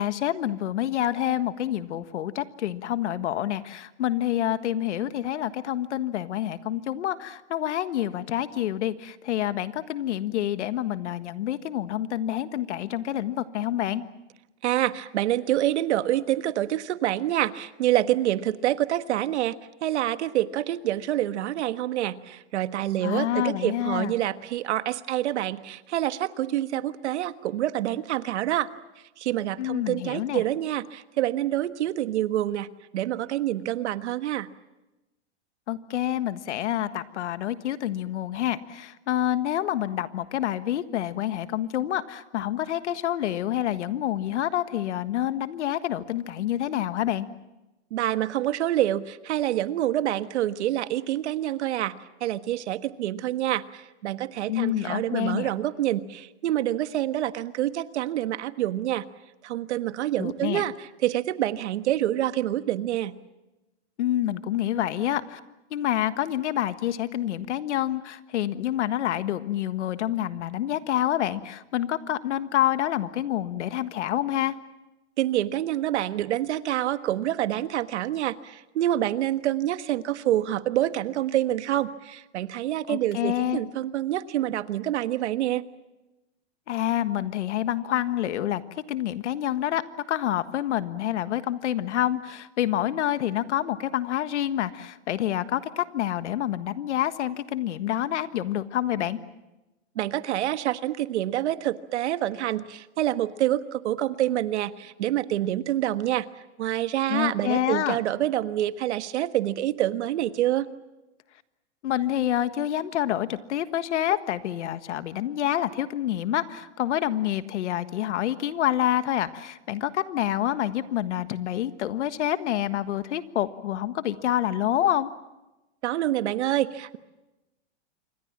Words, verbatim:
À, sếp mình vừa mới giao thêm một cái nhiệm vụ phụ trách truyền thông nội bộ nè. Mình thì ờ, tìm hiểu thì thấy là cái thông tin về quan hệ công chúng á, nó quá nhiều và trái chiều đi. Thì ờ, bạn có kinh nghiệm gì để mà mình ờ, nhận biết cái nguồn thông tin đáng tin cậy trong cái lĩnh vực này không bạn? À, bạn nên chú ý đến độ uy tín của tổ chức xuất bản nha, như là kinh nghiệm thực tế của tác giả nè, hay là cái việc có trích dẫn số liệu rõ ràng không nè. Rồi tài liệu á, từ À các vậy hiệp hội như ha. là pê rờ ét a đó bạn, hay là sách của chuyên gia quốc tế á, cũng rất là đáng tham khảo đó. Khi mà gặp Ừ, thông mình tin trái hiểu chiều nè. đó nha, thì bạn nên đối chiếu từ nhiều nguồn nè, để mà có cái nhìn cân bằng hơn ha. Ok, mình sẽ ờ, tập ờ, đối chiếu từ nhiều nguồn ha. Ờ, nếu mà mình đọc một cái bài viết về quan hệ công chúng á, mà không có thấy cái số liệu hay là dẫn nguồn gì hết á, thì ờ, nên đánh giá cái độ tin cậy như thế nào hả bạn? Bài mà không có số liệu hay là dẫn nguồn đó bạn thường chỉ là ý kiến cá nhân thôi à, hay là chia sẻ kinh nghiệm thôi nha. Bạn có thể Ừ, tham khảo để ok mà mở nè, rộng góc nhìn, nhưng mà đừng có xem đó là căn cứ chắc chắn để mà áp dụng nha. Thông tin mà có dẫn được chứng nè. á, thì sẽ giúp bạn hạn chế rủi ro khi mà quyết định nè. Ừm, mình cũng nghĩ vậy á. Nhưng mà có những cái bài chia sẻ kinh nghiệm cá nhân thì nhưng mà nó lại được nhiều người trong ngành là đánh giá cao á bạn. Mình có co nên coi đó là một cái nguồn để tham khảo không ha? Kinh nghiệm cá nhân đó bạn được đánh giá cao á, cũng rất là đáng tham khảo nha. Nhưng mà bạn nên cân nhắc xem có phù hợp với bối cảnh công ty mình không. Bạn thấy á, cái điều gì khiến mình OK. phân vân nhất khi mà đọc những cái bài như vậy nè? À, mình thì hay băn khoăn liệu là cái kinh nghiệm cá nhân đó đó, nó có hợp với mình hay là với công ty mình không? Vì mỗi nơi thì nó có một cái văn hóa riêng mà. Vậy thì, à, có cái cách nào để mà mình đánh giá xem cái kinh nghiệm đó nó áp dụng được không vậy bạn? Bạn có thể á, so sánh kinh nghiệm đó với thực tế vận hành hay là mục tiêu của, của công ty mình nè, để mà tìm điểm tương đồng nha. Ngoài ra, á, OK bạn đã từng á. trao đổi với đồng nghiệp hay là sếp về những cái ý tưởng mới này chưa? Mình thì, ờ, chưa dám trao đổi trực tiếp với sếp tại vì, ờ, sợ bị đánh giá là thiếu kinh nghiệm á, còn với đồng nghiệp thì, ờ, chỉ hỏi ý kiến qua loa thôi à. Bạn có cách nào á mà giúp mình, à, trình bày ý tưởng với sếp nè, mà vừa thuyết phục vừa không có bị cho là lố không? Có luôn nè bạn ơi.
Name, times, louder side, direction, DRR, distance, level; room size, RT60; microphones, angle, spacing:
voice 1, 0.0-14.0 23.0-24.1 29.6-30.4 35.7-47.3 54.5-55.5 60.2-60.6 64.0-65.4 65.7-74.5 82.9-83.6 86.7-88.6 88.9-89.8 90.1-99.2 107.1-108.0 111.8-125.1, left 12 dB, 80° left, 11 dB, 1.6 m, -27 dB
voice 2, 14.6-19.5 19.8-28.7 29.2-32.7 32.9-34.5 47.9-51.9 52.2-59.0 59.4-63.1 75.2-85.6 99.9-106.3 106.6-110.7 125.8-127.0, right 13 dB, 75° right, 11 dB, 1.4 m, -27 dB
27.5 x 24.0 x 7.4 m, 1.0 s
supercardioid pair, 155°, 35 cm